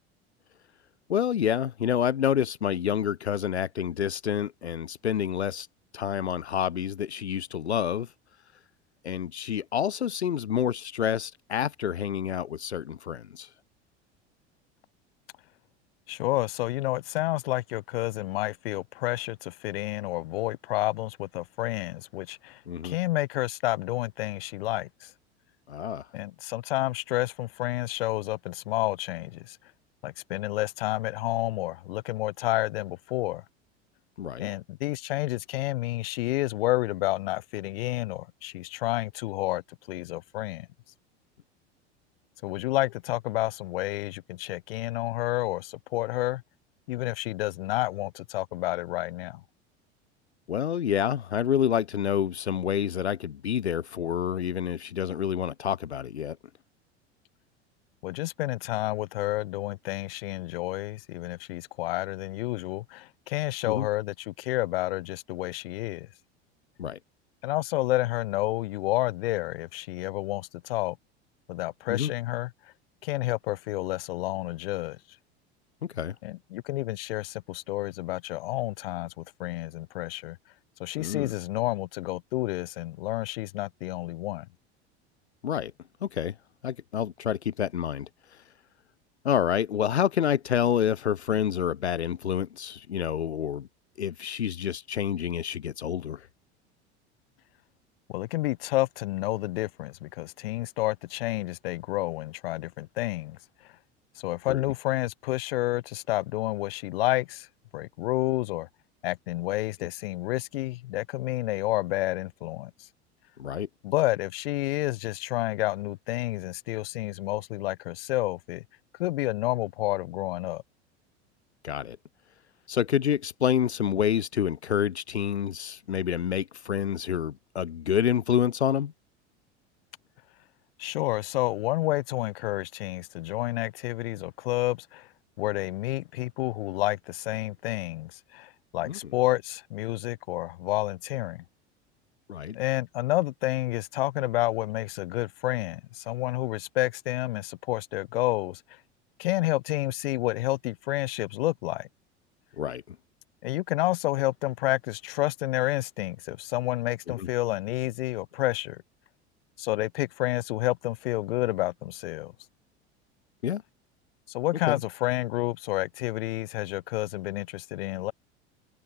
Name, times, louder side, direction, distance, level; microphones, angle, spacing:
voice 1, 1.1-5.7 5.9-8.1 9.0-13.5 22.7-22.9 25.7-26.1 34.2-34.5 50.5-56.4 63.7-63.9 66.8-67.0 71.9-72.1 75.9-76.1 81.0-81.3 85.4-85.7 86.0-86.3 86.6-88.5 89.2-93.7 94.0-96.3 104.5-104.7 113.4-113.7 121.6-122.0 122.7-128.9 138.8-139.0 142.3-142.6 152.6-153.0 157.1-157.3 163.4-163.6 164.7-164.8, left 9 dB, 70° left, 1.3 m, -28 dB
voice 2, 16.1-25.1 26.1-29.6 30.0-33.4 34.4-39.6 39.9-40.7 42.4-46.4 46.9-49.4 58.0-66.1 67.4-71.0 71.5-72.5 73.0-75.0 76.2-80.4 80.8-84.5 98.1-103.4 104.2-107.5 107.7-108.7 109.0-112.7 113.8-118.6 119.0-120.6 130.8-135.1 135.4-141.4 142.5-148.6 149.2-151.9 153.4-158.8 159.6-162.3 164.3-168.1, left 18 dB, 55° left, 2.1 m, -29 dB
figure-of-eight pair, 75°, 34 cm